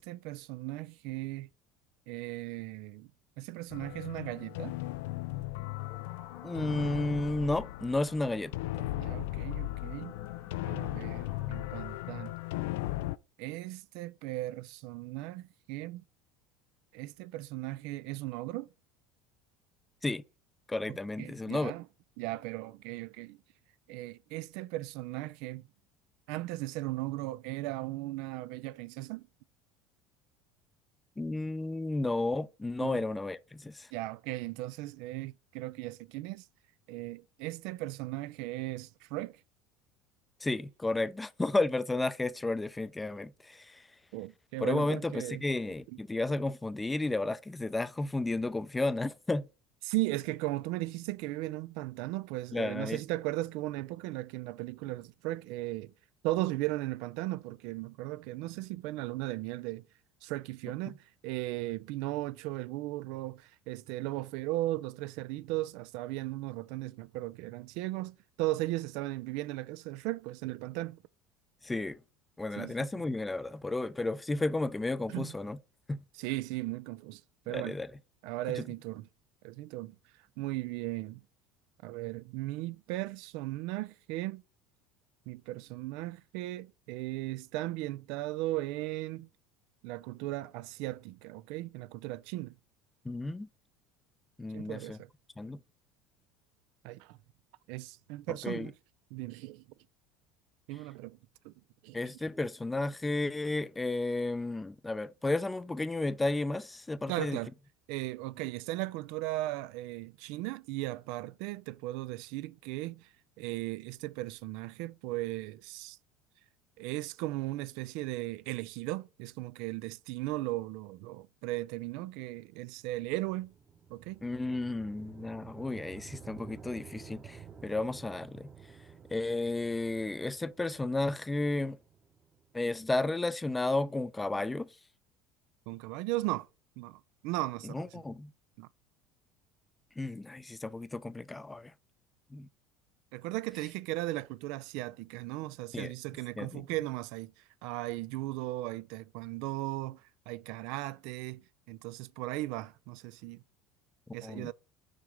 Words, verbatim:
Este personaje. Eh, ¿ese personaje es una galleta? Mm, no, no es una galleta. Ok, ok. A ver, pantalla. Este personaje. Este personaje es un ogro. Sí, correctamente, es Ok, un ogro. ya, ya, pero ok, ok. Eh, este personaje, antes de ser un ogro, era una bella princesa. Mm, no, no era una bella princesa. Ya, ok, entonces eh, creo que ya sé quién es. Eh, este personaje es Shrek. Sí, correcto. El personaje es Shrek, definitivamente. Oh, qué Por un bueno, momento pensé porque que, que te ibas a confundir y la verdad es que te estabas confundiendo con Fiona. sí, es que como tú me dijiste que vive en un pantano, pues eh, no Claro, sé si te acuerdas que hubo una época en la que en la película de Shrek eh, todos vivieron en el pantano, porque me acuerdo que no sé si fue en la luna de miel de Shrek y Fiona, eh, Pinocho, el burro, este el lobo feroz, los tres cerditos, hasta habían unos ratones, me acuerdo que eran ciegos, todos ellos estaban viviendo en la casa de Shrek, pues en el pantano. sí, bueno, Sí, la sí, tenías muy bien, la verdad, por hoy, pero sí fue como que medio confuso, ¿no? sí, sí, muy confuso, pero Dale, bueno, dale. ahora es Escucha- mi turno, es mi turno. Muy bien. A ver, mi personaje, mi personaje eh, está ambientado en la cultura asiática, ¿ok? En la cultura china. Ujú. Sí, Mm, ya podría estoy ser. escuchando. Ahí. Es un Ok, personaje. Dime, dime una pregunta. este personaje, em, a ver, ¿podrías darme un pequeño detalle más, aparte Claro, de que... claro. Eh, ok, está en la cultura eh, china y aparte te puedo decir que eh, este personaje, pues es como una especie de elegido, es como que el destino lo, lo, lo predeterminó, que él sea el héroe, ¿ok? Mm, ah, uy, ahí sí está un poquito difícil, pero vamos a darle. Eh, este personaje eh, está relacionado con caballos, ¿Con caballos? No, no, no, no está relacionado. ¿no? No. Mm, ahí sí está un poquito complicado, a ver. Mm. Recuerda que te dije que era de la cultura asiática, ¿no? O sea, si Sí, has visto que en el Kung Fu, ¿qué asiático. nomás hay? Hay judo, hay taekwondo, hay karate, entonces por ahí va. No sé si esa ayuda.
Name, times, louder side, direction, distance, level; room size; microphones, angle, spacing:
voice 1, 0.0-1.5 2.1-3.1 3.4-4.8 9.0-10.2 10.6-12.3 13.4-16.0 16.9-18.7 20.9-21.9 22.2-23.4 23.9-25.6 26.3-29.3 32.8-33.0 33.9-36.5 36.9-39.4 44.1-45.4 45.9-46.0 49.8-55.9 56.2-59.8 60.2-71.0 72.6-72.9 75.1-75.3 76.2-77.2 77.5-77.8 78.2-79.1 79.4-80.0 80.4-81.2 81.8-84.4 85.3-89.3 89.8-92.5 94.5-95.1 96.8-97.2 97.7-98.7 99.1-99.6 100.7-101.2 101.4-101.5 101.8-102.1 107.1-107.5 107.9-113.1 113.4-116.0 116.8-123.5 123.9-124.2 135.7-136.5 136.8-138.0 138.6-138.7 143.1-153.4 154.1-154.5, right 18 dB, 70° right, 0.4 m, -37 dB
sound 1, 3.7-13.2, left 17 dB, 85° left, 0.3 m, -37 dB
sound 2, 5.7-12.5, left 10 dB, 65° left, 1.0 m, -51 dB
voice 2, 6.4-8.9 20.0-20.2 20.7-21.7 31.2-33.9 40.4-43.8 44.6-49.5 52.5-53.0 71.6-72.0 72.4-75.6 75.9-76.0 77.5-77.9 78.6-78.7 93.0-93.5 94.4-95.0 95.4-95.6 98.4-98.7 101.9-107.4 124.2-128.5 129.1-131.8 132.5-134.7 137.6-138.3 140.0-141.7 142.3-142.5 145.7-145.9 146.4-146.6 154.2-154.5, left 2 dB, 10° left, 0.5 m, -33 dB
sound 3, 122.8-133.1, right 6 dB, 30° right, 0.9 m, -52 dB
6.3 x 3.7 x 6.1 m
supercardioid pair, 100°, 0 cm